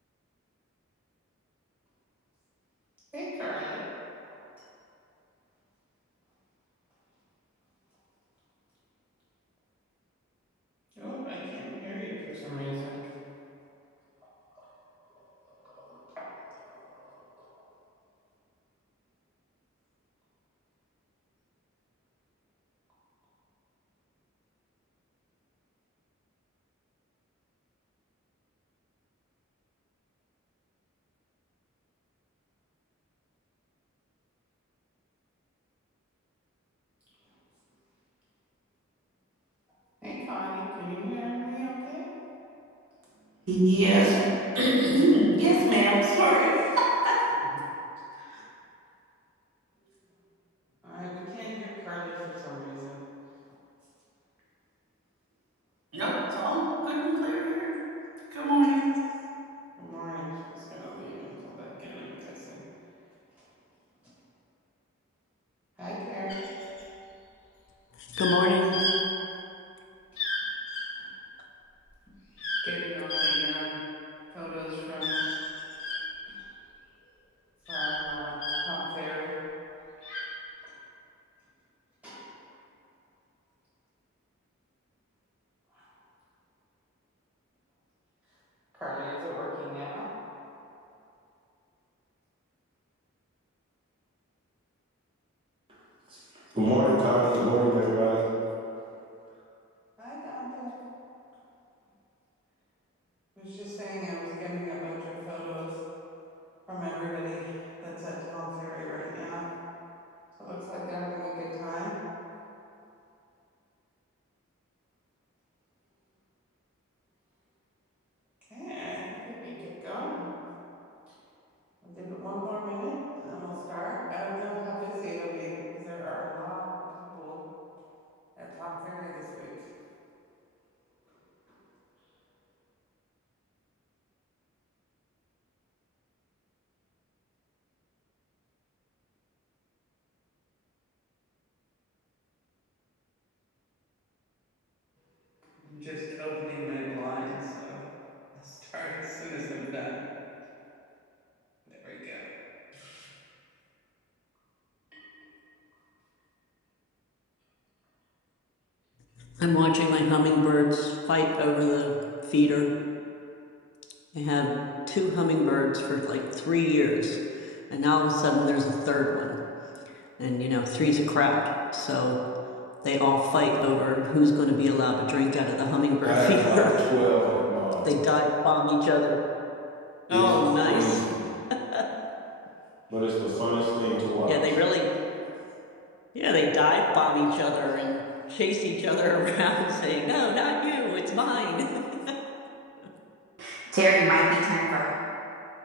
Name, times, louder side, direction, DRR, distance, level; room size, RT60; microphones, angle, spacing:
voice 1, 3.1-3.8 4.2-4.4 10.9-13.1 14.6-14.7 15.2-17.5 37.2-37.3 40.0-42.1 47.3-47.5 50.8-53.0 59.8-62.6 63.4-63.5 65.8-66.5 71.0-71.1 72.4-73.8 74.3-75.4 76.3-76.5 77.7-79.4 80.6-80.7 82.0-82.3 85.7-85.9 88.3-88.4 88.7-90.1 100.0-100.8 103.4-105.8 106.7-109.5 110.4-112.0 118.5-120.3 121.8-127.4 128.4-129.9 131.1-131.2 131.5-131.6 145.4-147.8 148.3-150.1 151.8-152.3 152.7-153.1 154.9-155.3, equal, 10° right, -11 dB, 1.1 m, -38 dB
voice 2, 43.5-47.2 48.3-48.4 55.9-57.8 58.3-58.9, right 1 dB, 85° right, -7 dB, 1.0 m, -23 dB
sound 1, 66.3-66.8 68.1-68.4 68.7-68.9 70.2-70.4 70.7-70.8 72.4-72.7 73.1-73.3 75.0-76.0 77.7-78.0 78.4-78.6 80.0-80.2, left 2 dB, 75° left, 0.7 m, -30 dB
voice 3, 68.0-68.8 159.4-162.0 162.3-162.7 164.1-164.5 164.9-169.4 170.2-171.4 171.7-172.2 172.8-176.7 177.8-179.2 180.1-181.0 181.5-181.9 184.3-184.9 186.1-188.0 188.3-192.2, left 3 dB, 55° left, 2 dB, 0.3 m, -25 dB
voice 4, 96.5-98.3 176.0-176.6 176.9-177.9 180.1-181.3 182.9-184.6, right 1 dB, 25° right, -8 dB, 0.7 m, -25 dB
voice 5, 193.4-194.9, right 1 dB, 50° right, -5 dB, 0.3 m, -23 dB
3.9 x 2.2 x 4.3 m, 2.7 s
head